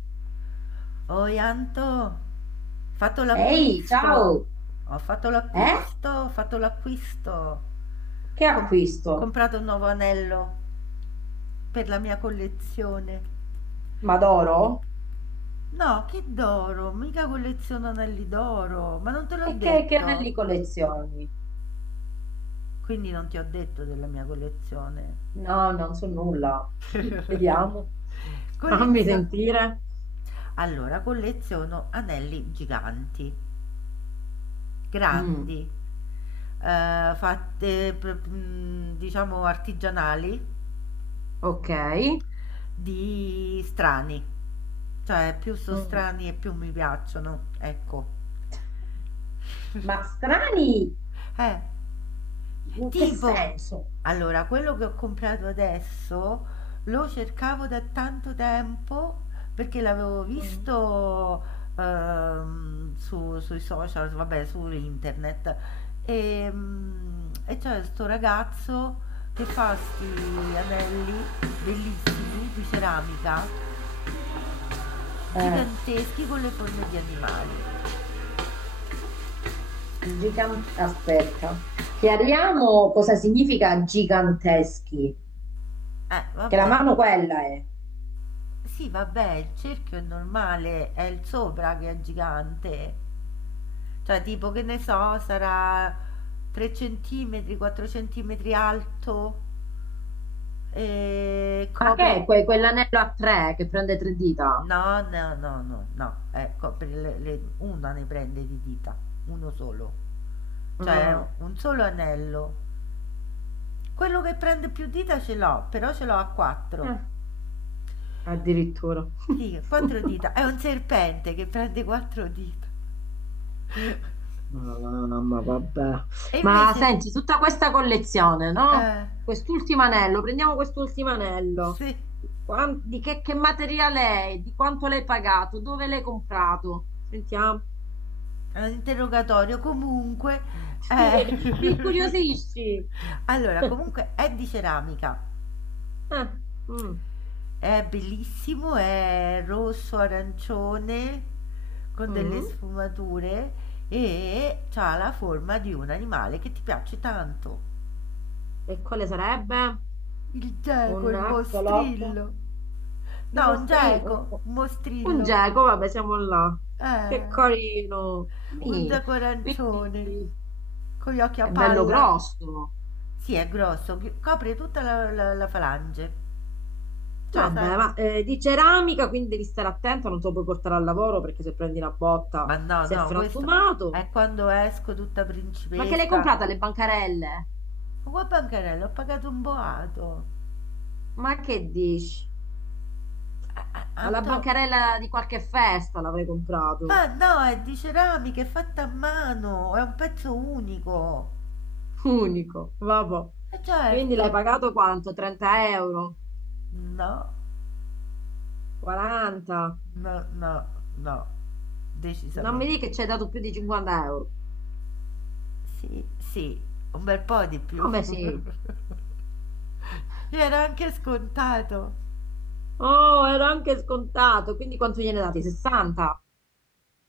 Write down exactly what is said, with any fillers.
Oi Anto, fatto Ehi, l'acquisto. ciao! Ho fatto Eh? l'acquisto, ho fatto l'acquisto. Che Com- Ho acquisto? comprato un nuovo anello per la mia collezione. Madoro? No, che d'oro, mica colleziono anelli d'oro, ma non te l'ho E che, che anelli detto. collezioni? Quindi non ti ho detto della mia collezione. No, non so nulla. Vediamo. Fammi Collezio... sentire. Allora, colleziono anelli giganti, Mm, grandi, eh, fatte, p- mm, diciamo, artigianali, ok. di strani. Cioè, più sono Mm. strani e più mi piacciono, ecco. Ma strani? Eh, In che tipo, senso? allora, quello che ho comprato adesso lo cercavo da tanto tempo perché l'avevo Mm, visto ehm, su- sui social, vabbè, su internet. E, mm, e c'è questo ragazzo che fa sti anelli bellissimi di ceramica, eh, giganteschi con le forme di animali. gigan- Aspetta. Chiariamo cosa significa giganteschi. Eh, Che la vabbè. mano quella è. Sì, vabbè, il cerchio è normale, è il sopra che è gigante. Cioè, tipo, che ne so, sarà tre centimetri, quattro centimetri alto e Ma che è copre... que- quell'anello a tre che prende tre dita? No, no, no, no, no, eh, copre le, le- una ne prende di dita, uno solo. Cioè, Mm. un solo anello. Quello che prende più dita ce l'ho, però ce l'ho a quattro. Eh, addirittura. Sì, quattro dita. È un serpente che prende quattro dita. Ah, ma vabbè. E Ma invece, senti, tutta questa collezione, no? eh, Quest'ultimo anello, prendiamo quest'ultimo anello. sì, Quan- di che, che materiale è? Di quanto l'hai pagato? Dove l'hai comprato? Sentiamo. è un interrogatorio. Comunque, eh, Mi incuriosisci. allora, comunque è di ceramica. Eh, mm, È bellissimo, è rosso arancione con delle mm. sfumature e ha la forma di un animale che ti piace tanto. E quale sarebbe? Il geco, Un il axolotl? mostrillo. Un No, un geco, mostrino? un Un mostrillo. geco, vabbè, siamo là. Che Eh, carino. un Mi. geco arancione Quindi con gli occhi a è bello palla. grosso. Sì, è grosso, chi- copre tutta la, la- la falange. Cioè, sai, Vabbè, ma eh, di ceramica, quindi devi stare attento, non te lo puoi portare al lavoro perché se prendi una botta ma no, sei no, questo frantumato. è quando esco tutta Ma che l'hai principessa. comprata alle bancarelle? Ma qua bancarella, ho pagato un boato. Ma che dici? Eh, eh, Alla Anto, bancarella di qualche festa l'avrei comprato. ma no, è di ceramica, è fatta a mano, è un pezzo unico. Unico, vabbè. E Quindi l'hai certo, pagato quanto? trenta euro? no, quaranta? no, no, no, Non mi decisamente. dici che ci hai dato più di cinquanta euro. Sì, sì, un bel po' di più. Come sì? Era anche scontato. Oh, era anche scontato. Quindi quanto gliene dati? sessanta?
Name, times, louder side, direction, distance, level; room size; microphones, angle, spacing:
voice 1, 1.1-2.2 3.0-3.7 4.0-4.4 4.9-7.0 7.3-7.6 8.5-8.7 9.2-10.5 11.7-12.5 12.8-13.2 15.7-20.2 22.9-25.1 26.9-27.6 28.2-28.4 28.6-29.2 30.6-33.3 34.9-35.7 36.6-40.4 42.8-44.2 45.1-48.0 49.7-49.8 51.4-51.6 52.9-53.5 54.0-55.8 56.1-56.4 56.9-59.1 59.6-61.4 61.8-65.6 66.1-68.9 69.4-71.3 71.6-73.5 75.4-77.6 86.1-86.8 88.8-92.9 94.1-95.9 96.6-99.4 100.8-102.2 104.6-108.7 109.3-109.9 110.9-112.5 114.0-116.9 119.4-122.5 123.7-124.0 126.3-126.9 128.7-129.1 131.8-131.9 138.6-142.1 143.0-145.2 147.6-151.2 152.0-153.5 153.9-156.4 156.7-157.6 160.3-162.3 163.3-165.3 166.8-167.5 168.7-170.1 171.1-172.1 173.3-176.1 177.3-177.7 182.4-183.4 183.9-186.3 188.1-190.2 193.7-194.4 196.9-201.2 203.7-204.5 206.7-207.2 210.0-210.6 211.0-211.2 212.0-212.2 212.4-212.6 215.9-216.0 216.4-216.5 216.9-218.3 219.8-220.0 220.3-221.9, left 6 dB, 75° left, 0.4 m, -26 dB
voice 2, 3.3-4.4 5.5-5.8 8.4-9.3 14.0-14.8 19.5-21.3 25.3-26.7 27.0-27.9 28.7-29.8 35.1-35.5 41.4-42.2 45.7-46.0 49.8-50.9 52.8-53.8 60.4-60.6 75.3-75.7 80.0-85.1 86.5-87.6 101.8-104.7 110.8-111.2 116.8-117.0 118.3-119.5 119.8-120.1 124.5-128.9 129.3-131.8 132.5-136.8 137.1-137.6 141.0-141.2 141.6-142.8 143.6-143.7 146.1-146.4 146.7-147.0 152.1-152.5 158.7-159.8 160.9-162.1 163.3-164.0 165.0-166.6 167.1-169.0 169.5-170.3 171.5-172.7 177.3-182.5 182.9-184.0 185.8-187.4 191.2-192.2 194.0-196.9 202.0-203.3 203.9-206.1 208.8-209.8 212.3-214.2 217.8-218.4 220.1-220.2 222.8-226.1, right 2 dB, 15° right, 0.3 m, -23 dB
sound 1, 69.4-82.2, right 5 dB, 75° right, 0.6 m, -35 dB
3.4 x 2.5 x 3.6 m
head